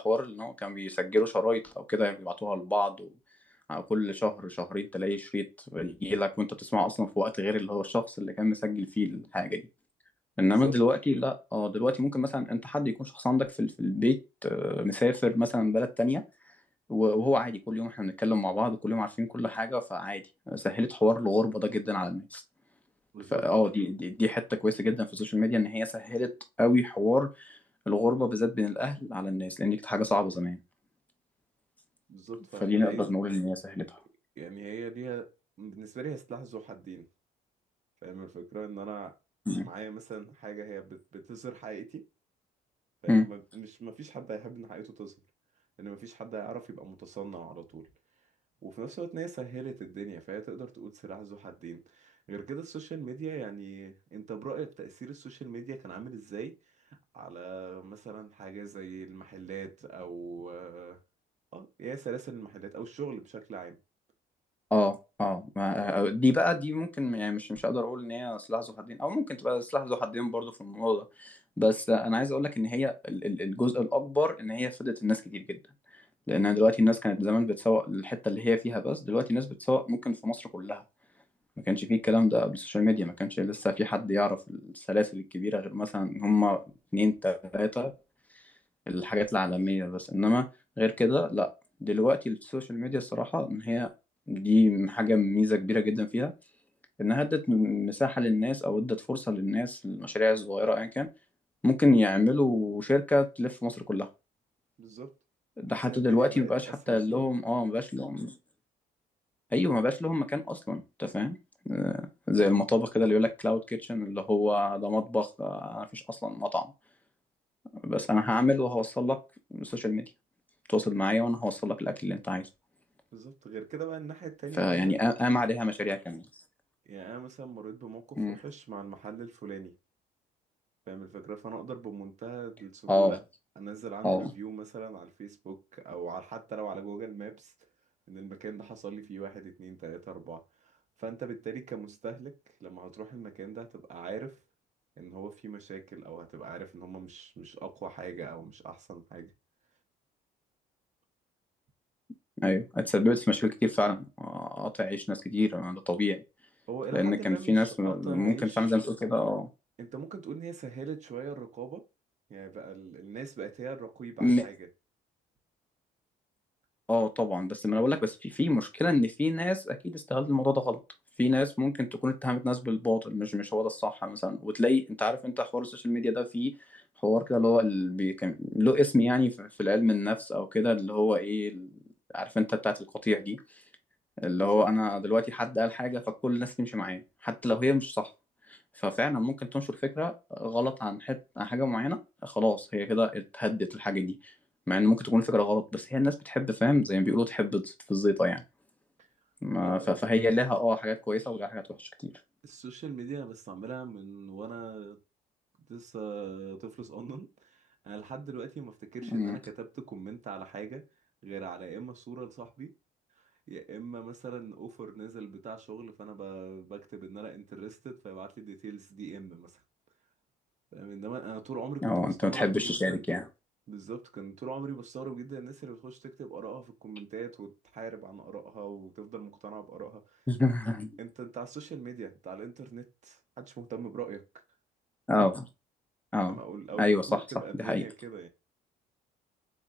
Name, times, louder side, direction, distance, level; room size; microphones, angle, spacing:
voice 1, 0.0-3.1 3.7-5.4 5.7-9.6 10.4-14.2 14.4-16.2 16.9-22.4 23.3-26.3 26.6-27.6 27.9-30.6 32.6-34.0 39.5-39.7 43.1-43.2 64.7-75.6 76.3-80.8 81.7-84.4 84.7-86.6 86.9-87.9 88.9-90.4 90.8-91.5 91.8-93.9 94.3-96.3 97.0-101.1 101.6-104.1 105.6-108.3 109.5-111.4 111.7-116.7 117.8-119.2 119.5-120.0 120.7-122.5 124.6-126.2 128.2-128.4 132.9-133.2 134.0-134.3 152.4-156.2 156.9-159.5 164.2-164.4 166.9-170.8 171.2-181.7 182.1-183.4 184.2-188.1 188.8-194.3 194.7-198.4 199.4-202.1 209.1-209.4 221.8-223.2 230.3-230.9 235.1-235.5 236.1-236.4 236.8-237.2 237.6-237.8, left 2 dB, 10° left, 0.7 m, -28 dB
voice 2, 10.4-10.8 23.1-23.5 32.1-33.1 34.4-35.3 35.6-37.1 38.0-39.1 39.6-42.0 43.0-45.1 45.8-47.8 48.6-56.5 56.8-61.0 61.5-63.8 104.8-105.1 105.7-106.5 106.9-107.0 123.1-124.9 126.9-129.7 130.9-133.2 133.6-137.5 138.1-142.3 142.6-144.4 145.0-149.3 156.7-158.7 159.8-161.8 162.3-164.7 184.4-184.7 199.0-199.1 199.6-199.9 202.4-205.0 205.7-210.8 211.2-212.7 213.2-219.6 220.7-223.1 223.7-230.2 231.0-234.2 236.3-238.3, right 6 dB, 45° right, 1.0 m, -41 dB
4.1 x 3.6 x 2.5 m
cardioid pair, 110°, 17 cm